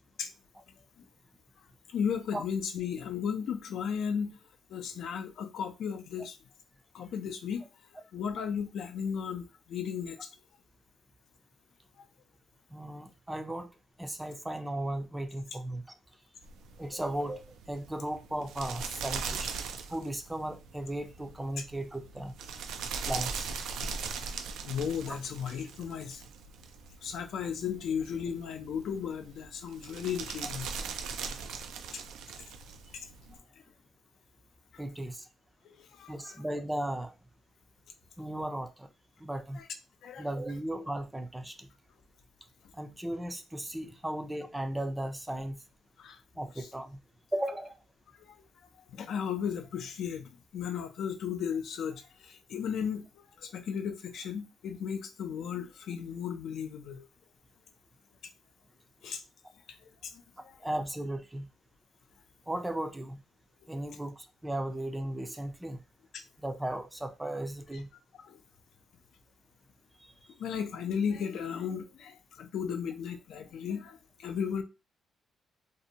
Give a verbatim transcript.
You have convinced me. I'm going to try and uh, snag a copy of this copy this week. What are you planning on reading next? Uh, I got a sci-fi novel waiting for me. It's about a group of uh, scientists who discover a way to communicate with the plants. Oh, that's a wild promise. Sci-fi isn't usually my go-to, but that sounds very intriguing. It is. It's by the newer author, but the video are fantastic. I'm curious to see how they handle the science of it all. I always appreciate when authors do their research. Even in speculative fiction, it makes the world feel more believable. Absolutely. What about you? Any books you have reading recently that have surprised you? Well, I finally get around to the Midnight Library. Everyone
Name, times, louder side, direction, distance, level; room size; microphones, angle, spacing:
voice 1, 1.9-4.3 4.7-6.3 6.9-7.6 8.1-10.3 24.6-26.2 27.0-30.7 31.9-32.0 32.9-33.1 35.6-36.4 39.5-39.6 40.0-40.3 46.0-46.2 46.6-46.7 48.2-48.4 48.9-57.0 59.0-59.2 59.7-60.6 68.2-68.4 70.4-74.6, left 7 dB, 70° left, 0.4 m, -35 dB
voice 2, 12.7-13.7 14.0-15.9 16.8-19.5 19.9-22.3 23.1-23.8 25.1-25.2 34.8-35.3 36.1-37.1 38.2-38.9 39.2-39.6 40.2-41.7 42.7-45.6 46.4-47.0 47.3-47.8 60.6-61.5 62.5-63.2 63.7-65.8 66.4-67.9 70.0-70.1, right 1 dB, 10° right, 0.4 m, -36 dB
sound 1, 16.4-33.4, right 5 dB, 85° right, 0.3 m, -40 dB
2.6 x 2.1 x 2.7 m
cardioid pair, 90°, 0 cm